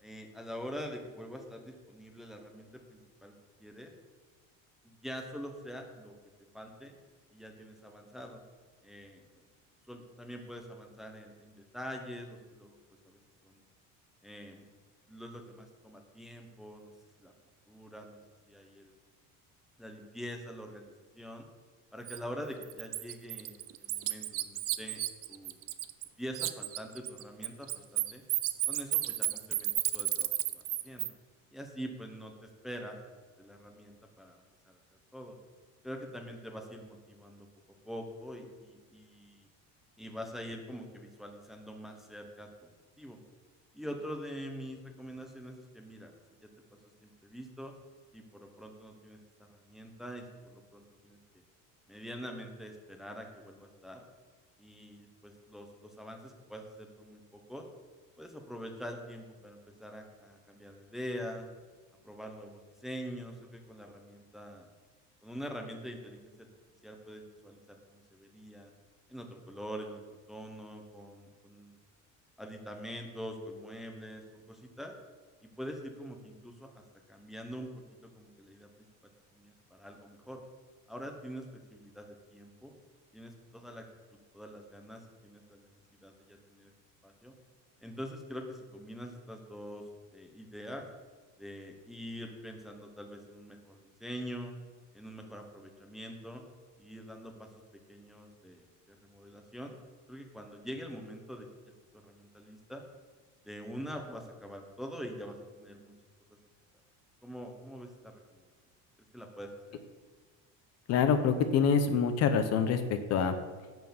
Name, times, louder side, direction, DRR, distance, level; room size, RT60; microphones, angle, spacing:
voice 1, 0.0-3.3 3.6-3.9 4.8-6.1 6.5-6.9 7.3-8.4 8.8-9.4 9.9-12.8 13.0-13.2 13.4-13.6 14.2-14.7 15.1-16.9 17.2-17.3 17.7-18.2 18.5-18.9 19.8-21.4 21.9-25.0 25.3-25.6 26.2-28.2 28.7-31.1 31.5-33.0 33.4-34.4 34.7-34.8 35.1-35.3 35.8-37.5 37.8-39.5 40.0-42.7 43.0-43.2 43.7-46.1 47.0-47.7 48.1-49.2 49.5-51.4 51.9-54.0 54.6-57.6 58.2-61.5 62.0-64.7 65.2-66.2 66.8-68.7 69.1-71.7 72.4-74.9 75.4-76.8 77.1-77.7 78.0-78.7 79.3-80.4 80.9-82.7 83.1-83.8 84.3-85.7 86.0-86.7 87.0-87.3 87.8-89.8 90.1-90.9 91.4-94.5 94.9-96.4 96.8-97.5 97.9-99.7 100.1-101.5 102.0-102.8 103.4-105.9 107.2-108.2 109.1-109.8, equal, ahead, 2 dB, 0.9 m, -44 dB
Bird, 22.1-22.2 22.6-26.1 26.3-31.1, right 15 dB, 40° right, 0.5 m, -32 dB
voice 2, 110.9-113.3, left 6 dB, 45° left, 8 dB, 0.9 m, -26 dB
11.0 x 4.6 x 7.8 m, 1.4 s
cardioid pair, 155°, 35 cm